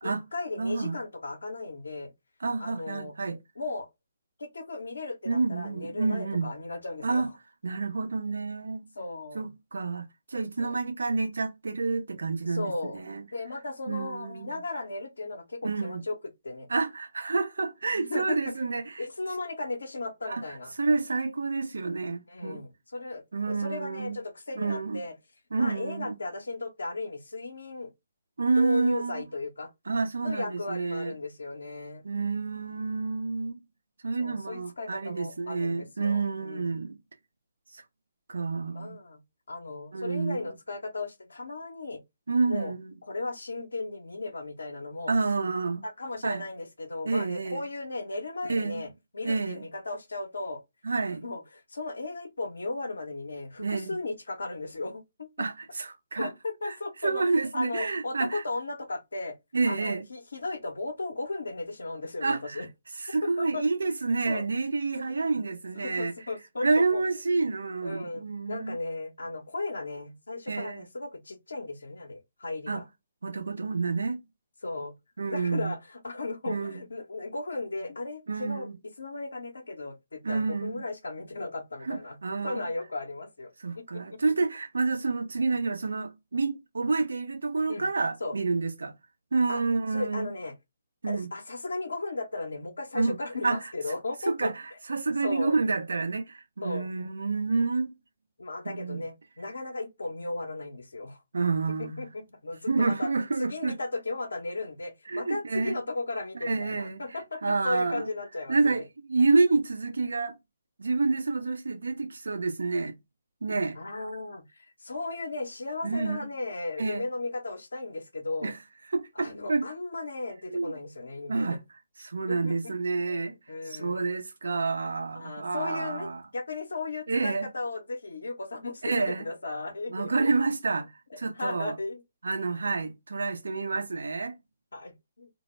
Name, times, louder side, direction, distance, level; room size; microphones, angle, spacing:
voice 1, 0.0-2.1 2.6-3.1 3.6-3.9 4.4-7.3 9.0-9.5 10.6-10.8 12.4-13.0 13.3-16.1 16.4-16.7 17.9-18.5 19.0-20.7 22.3-25.1 25.6-27.9 28.6-29.7 30.2-32.0 34.2-36.7 38.7-39.2 39.5-42.0 42.5-42.7 43.1-45.1 45.8-50.6 51.2-55.5 56.2-57.2 57.5-59.4 59.6-62.7 63.4-63.7 64.3-64.5 65.0-65.2 65.7-67.0 67.8-68.2 68.5-72.8 74.6-74.9 75.3-78.7 79.0-82.2 82.4-84.0 87.7-87.9 88.2-88.4 89.5-89.6 89.9-90.5 91.1-94.8 95.2-95.6 96.6-96.9 98.4-101.2 101.8-103.1 103.4-108.8 113.8-118.5 119.2-121.6 122.3-122.6 123.1-123.2 123.5-123.9 125.1-130.3 131.1-132.0 134.7-135.3, left 2 dB, 75° left, 0.7 m, -36 dB
voice 2, 0.6-1.0 2.4-3.4 5.3-6.5 7.0-7.3 7.6-8.8 9.3-13.2 13.9-14.6 15.6-16.0 16.7-19.1 20.3-20.4 20.8-22.6 23.3-24.2 24.6-25.0 25.5-26.2 28.4-29.2 29.9-31.1 32.0-33.6 34.0-37.0 38.3-39.0 39.9-40.5 42.3-42.9 45.1-45.8 46.2-46.4 47.0-47.6 48.5-48.9 49.2-49.7 50.8-51.2 53.6-53.9 55.4-56.3 57.0-58.4 59.5-60.1 62.2-62.6 63.1-66.1 66.6-68.8 70.5-70.8 72.7-72.8 73.2-74.2 75.2-75.7 76.5-76.8 78.3-78.8 80.2-80.9 81.9-82.7 83.6-88.9 89.3-90.3 91.0-91.3 92.9-93.2 93.4-93.7 94.3-94.5 94.9-97.9 98.6-99.0 101.3-102.0 102.7-103.7 105.1-105.8 106.4-107.0 107.4-108.1 108.5-110.4 110.8-112.9 113.4-113.8 115.8-116.3 116.8-117.1 118.4-118.6 118.9-119.7 120.5-120.7 121.3-121.6 122.0-123.3 123.7-126.2 127.1-127.5 128.8-129.3 129.9-130.9 131.2-131.8 132.2-134.4, right 3 dB, 75° right, 0.6 m, -28 dB
2.1 x 2.0 x 3.0 m
figure-of-eight pair, 135°, 0 cm